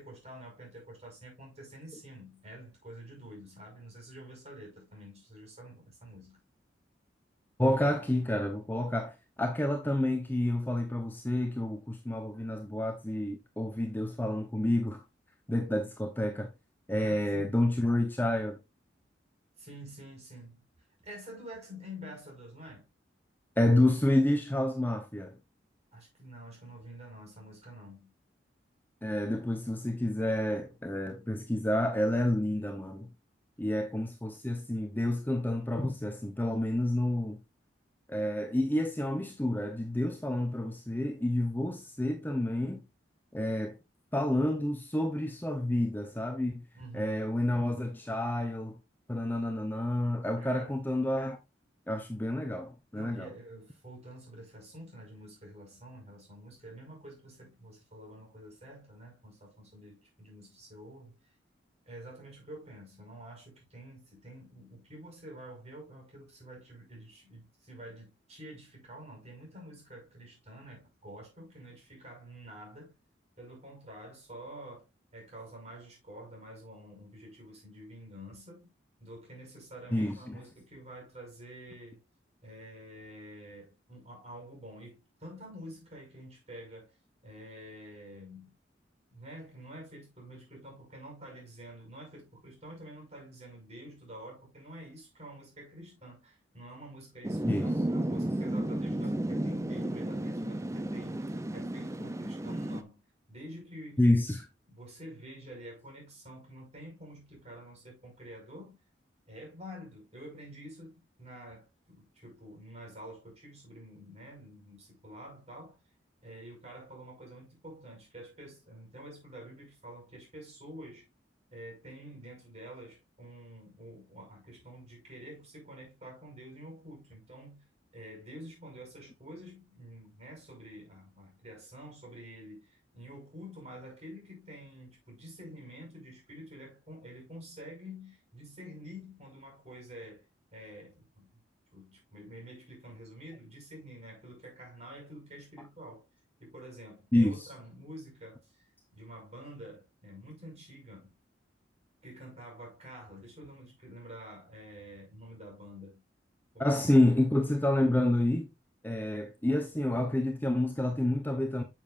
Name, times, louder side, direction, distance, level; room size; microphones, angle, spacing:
voice 1, 0.0-6.4 17.0-17.6 19.6-20.6 21.0-22.9 25.9-28.1 46.7-47.2 50.4-50.8 52.9-61.1 61.9-72.9 73.4-74.9 75.1-78.7 79.0-82.0 82.4-86.9 87.2-88.5 89.1-103.0 103.3-104.0 104.7-108.8 109.3-115.8 116.2-121.1 121.5-127.6 127.9-140.2 140.5-141.3 141.7-146.0 146.4-148.6 148.9-151.1 152.0-156.0 156.5-156.7, equal, 35° right, 5.8 m, -48 dB
voice 2, 7.6-15.0 15.5-16.5 16.9-18.6 23.6-25.4 29.0-33.1 33.6-37.4 38.1-42.8 43.3-43.8 44.1-46.7 46.9-48.8 49.1-51.4 51.9-53.3 79.9-80.4 97.5-97.7 104.0-104.5 147.1-147.5 156.6-158.5 158.8-161.6, left 1 dB, 10° left, 0.9 m, -29 dB
sound 1, 97.2-102.8, right 1 dB, 15° right, 0.6 m, -33 dB
8.9 x 7.6 x 2.6 m
head